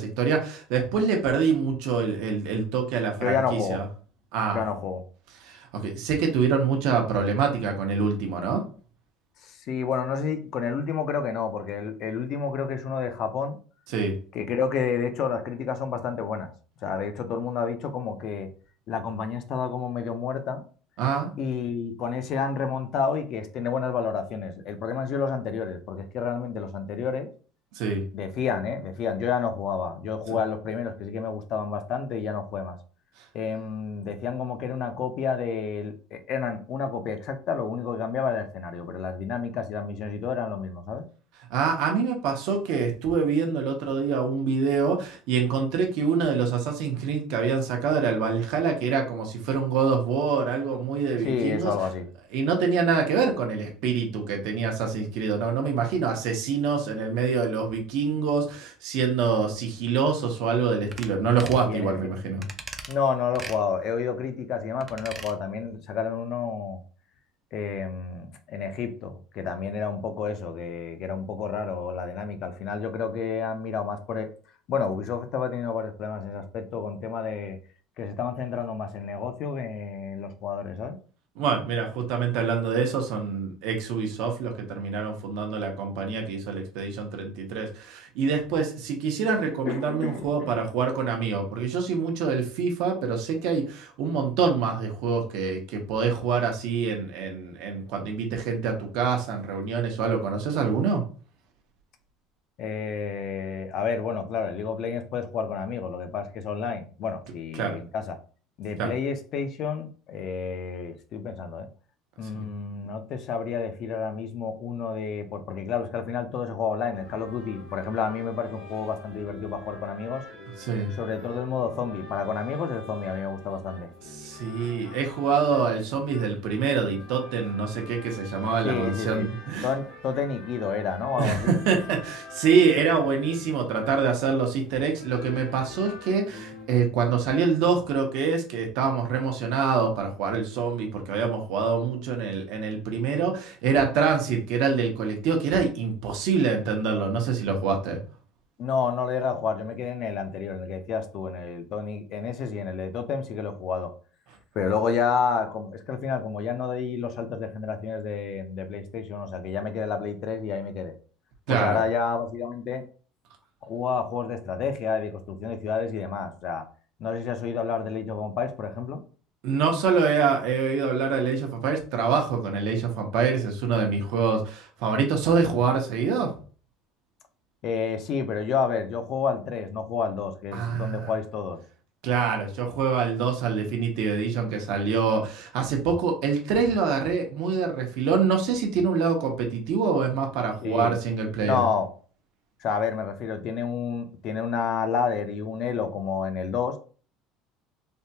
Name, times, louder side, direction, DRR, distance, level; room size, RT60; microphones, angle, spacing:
voice 1, 0.0-3.8 4.3-4.6 5.4-8.7 13.9-14.2 21.0-21.3 27.7-28.0 41.5-51.7 52.3-62.4 81.4-101.0 107.6-107.8 108.8-108.9 112.3-112.5 120.7-120.9 124.1-129.7 131.2-148.0 161.5-161.8 169.4-176.3 180.5-181.1 182.0-191.6, right 5 dB, 70° right, 3 dB, 0.7 m, -25 dB
voice 2, 3.2-3.8 4.5-5.0 9.4-13.6 14.3-16.5 16.8-18.5 18.9-20.6 21.4-27.3 28.1-32.8 33.3-41.1 51.2-52.1 61.6-61.9 62.9-66.8 67.5-74.3 74.7-77.6 78.0-81.0 89.6-90.5 102.6-108.2 108.6-111.7 112.2-120.2 121.0-123.9 128.6-129.3 129.6-131.6 148.6-153.9 154.5-160.9 161.5-162.8 163.6-166.6 167.0-169.0 177.6-181.6 190.6-191.0 191.4-191.9 192.6-196.8, left 6 dB, 50° left, 8 dB, 0.5 m, -30 dB
sound 1, 60.9-61.1 61.4-61.7 62.4-62.9 63.3-63.6 64.8-65.3 65.7-65.8, right 3 dB, 20° right, 0.4 m, -39 dB
sound 2, 116.9-136.7, left 3 dB, 90° left, 1.6 m, -44 dB
3.4 x 2.2 x 2.7 m, 0.39 s
cardioid pair, 135°, 0 cm